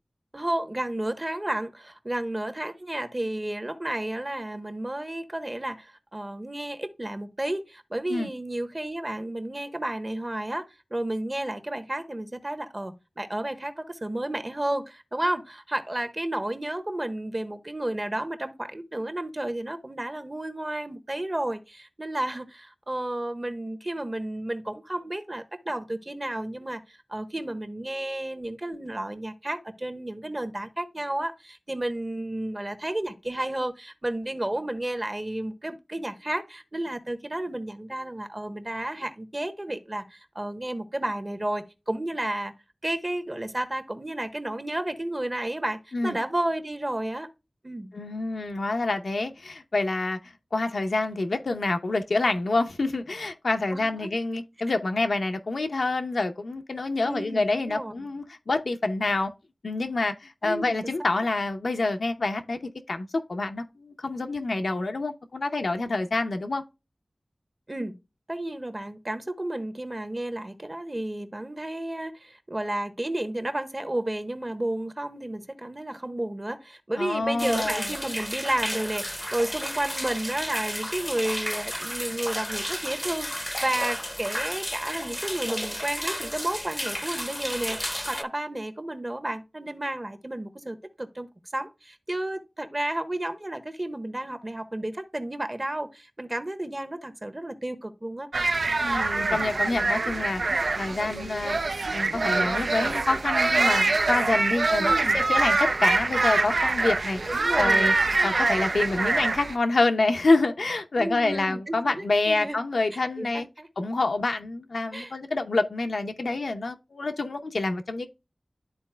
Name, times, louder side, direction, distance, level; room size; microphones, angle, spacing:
voice 1, 0.3-42.5 42.8-47.3 47.6-47.9 53.7-54.1 57.0-58.1 60.4-60.9 67.7-68.0 68.3-98.3 104.8-105.2 107.3-107.9 111.0-112.6 112.9-113.7 114.9-115.1, right 1 dB, 30° right, 1.0 m, -32 dB
voice 2, 47.9-50.2 50.5-59.3 59.6-62.6 62.9-66.6 76.9-77.9 98.8-100.4 100.8-101.6 101.9-107.9 108.2-113.5 113.8-118.1, left 2 dB, 85° left, 0.7 m, -27 dB
sound 1, 77.4-88.2, equal, 5° left, 0.7 m, -33 dB
sound 2, 98.3-109.6, right 3 dB, 75° right, 0.4 m, -24 dB
12.0 x 4.1 x 2.2 m
wide cardioid pair, 75°, 0 cm